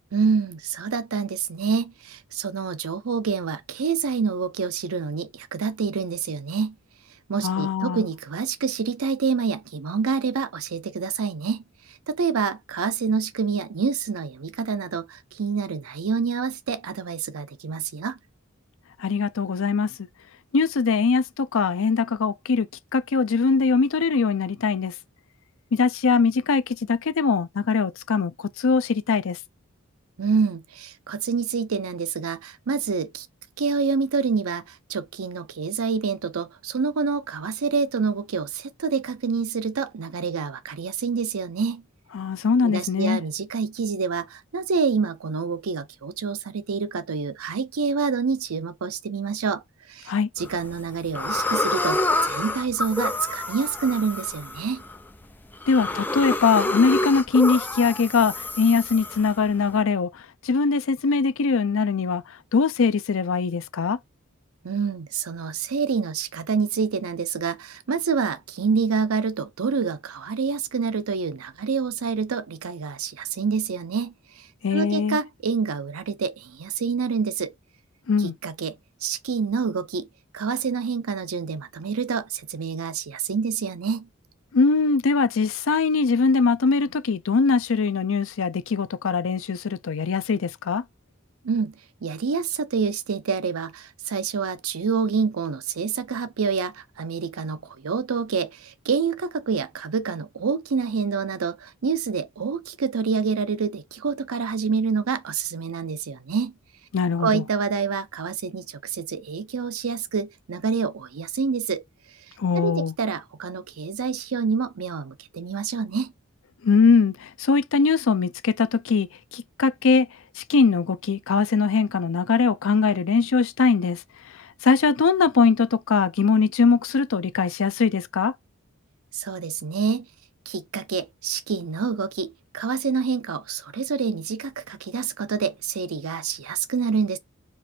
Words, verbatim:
うん、そうだったんですね。その情報源は経済の動きを知るのに役立っているんですよね。もし特にああ、詳しく知りたいテーマや疑問があれば教えてくださいね。例えば、為替の仕組みやニュースの読み方など気になる内容に合わせてアドバイスができますよ。ありがとうございます。ニュースで円安とか円高が起きるきっかけを自分で読み取れるようになりたいんです。見出しや短い記事だけでも流れをつかむコツを知りたいです。うん、コツについてなんですが、まずきっかけを読み取るには、直近の経済イベントとその後の為替レートの動きをセットで確認すると流れがわかりやすいんですよね。ああ、そうなん見出しやですね。短い記事では、なぜ今この動きが強調されているかという背景ワードに注目をしてみましょう。はい。時間の流れを意識すると全体像がつかみやすくなるんですよね。では、例えばアメリカの金利引き上げが円安につながる流れを自分で説明できるようになるにはどう整理すればいいですか？うん、その整理の仕方についてなんですが、まずは金利が上がるとドルが買われやすくなるという流れを抑えると理解がしやすいんですよね。えその結果、え、円が売られて円安になるんです。きっうん。かけ、資金の動き、為替の変化の順でまとめると説明がしやすいんですよね。うーん、では実際に自分でまとめるとき、どんな種類のニュースや出来事から練習するとやりやすいですか？うん、やりやすさという視点であれば、最初は中央銀行の政策発表やアメリカの雇用統計、原油価格や株価の大きな変動など、ニュースで大きく取り上げられる出来事から始めるのがおすすめなんですよね。こういっなるほど。た話題は為替に直接影響しやすく、流れを追いやすいんです。お慣れてきお。たら他の経済指標にも目を向けてみましょうね。うん、そういったニュースを見つけたとき、きっかけ、資金の動き、為替の変化の流れを考える練習をしたいんです。最初はどんなポイントとか疑問に注目すると理解しやすいですか？そうですね。きっかけ、資金の動き、為替の変化をそれぞれ短く書き出すことで整理がしやすくなるんです。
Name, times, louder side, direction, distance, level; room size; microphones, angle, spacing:
voice 1, 0.1-6.7 7.3-11.6 12.1-18.2 30.2-33.3 33.6-41.8 42.6-49.6 49.9-54.8 64.6-77.5 78.2-78.8 79.0-80.1 80.3-84.1 91.4-91.7 92.0-106.5 107.2-111.8 112.5-116.1 129.1-130.1 130.5-137.2, right 5 dB, 80° right, 0.6 m, -27 dB
voice 2, 7.4-8.0 19.0-19.9 20.5-24.9 25.7-29.4 42.1-43.2 50.1-50.3 55.7-64.0 74.6-75.2 78.1-78.3 84.5-90.8 106.9-107.4 112.4-112.9 116.6-120.1 120.4-124.0 124.3-128.3, left 5 dB, 65° left, 0.5 m, -22 dB
sound 1, 50.4-50.8 51.1-59.8, left 2 dB, 10° left, 0.5 m, -28 dB
4.5 x 2.6 x 4.3 m
head